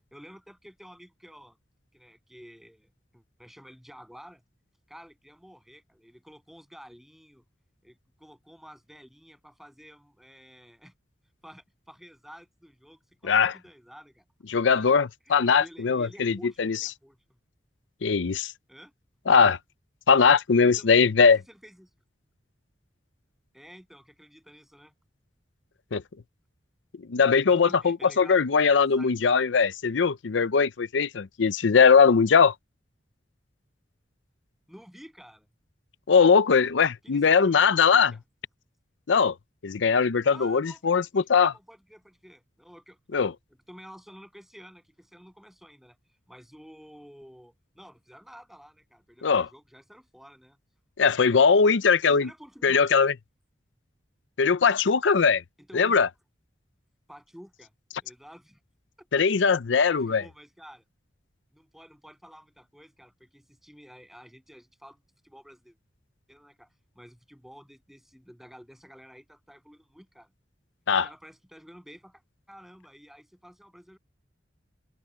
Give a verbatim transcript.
Eu lembro até porque tem um amigo que, ó, que, né, que né, chama ele de Jaguara. Cara, ele queria morrer, cara. Ele colocou uns galinhos, ele colocou umas velhinhas pra fazer... É... pra, pra rezar antes do jogo. Se ah, risada, cara. Jogador fanático ele, mesmo, ele acredita é nisso. É que isso. Hã? Ah, fanático mesmo isso daí, velho. É, então, que acredita nisso, né? Ainda bem que o Botafogo é, passou vergonha lá no sabe? Mundial, hein, velho? Você viu que vergonha que foi feita? Que eles fizeram lá no Mundial? Não vi, cara. Ô, louco, ué, não ganharam nada lá? Não, eles ganharam Libertadores ah, e foram disputar. Não, pode crer, pode crer. Não, eu, Meu. eu tô me relacionando com esse ano aqui, que esse ano não começou ainda, né? Mas o... Não, não fizeram nada lá, né, cara? Perderam o jogo, já estavam fora, né? É, foi igual o Inter, que perdeu aquela vez. Perdeu o Pachuca, velho. Então, lembra? Pachuca, exato. três a zero, velho. Mas, cara, não pode, não pode falar muita coisa, cara, porque esses times, a, a, gente, a gente fala do futebol brasileiro, né, cara? Mas o futebol desse, desse, da, dessa galera aí tá, tá evoluindo muito, cara. Tá. O cara parece que tá jogando bem pra caramba. E aí você fala assim, ó, oh, o brasileiro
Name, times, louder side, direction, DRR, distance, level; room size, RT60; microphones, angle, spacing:
voice 1, 0.1-1.6 1.9-4.4 4.9-7.4 7.8-10.9 11.4-14.2 14.8-14.9 15.3-17.2 18.7-18.9 20.6-21.9 23.5-24.9 27.4-28.4 28.8-29.2 34.7-35.5 37.0-38.2 40.3-43.0 43.7-46.0 46.3-50.6 51.5-51.6 52.1-52.8 55.7-56.1 57.1-57.7 58.0-58.6 59.0-59.2 59.9-60.9 61.5-65.8 66.3-70.3 70.9-72.2 72.5-74.0, equal, ahead, 7.8 m, -51 dB
voice 2, 14.5-16.8 18.0-18.5 19.3-19.6 20.1-21.4 25.9-26.0 27.1-32.5 36.1-38.1 39.1-39.3 39.6-41.5 43.1-43.3 49.2-49.5 51.0-52.3 52.6-53.1 54.4-55.4 55.7-56.1 59.1-60.2 70.9-71.1, left 5 dB, 80° left, 0.6 m, -20 dB
open air
head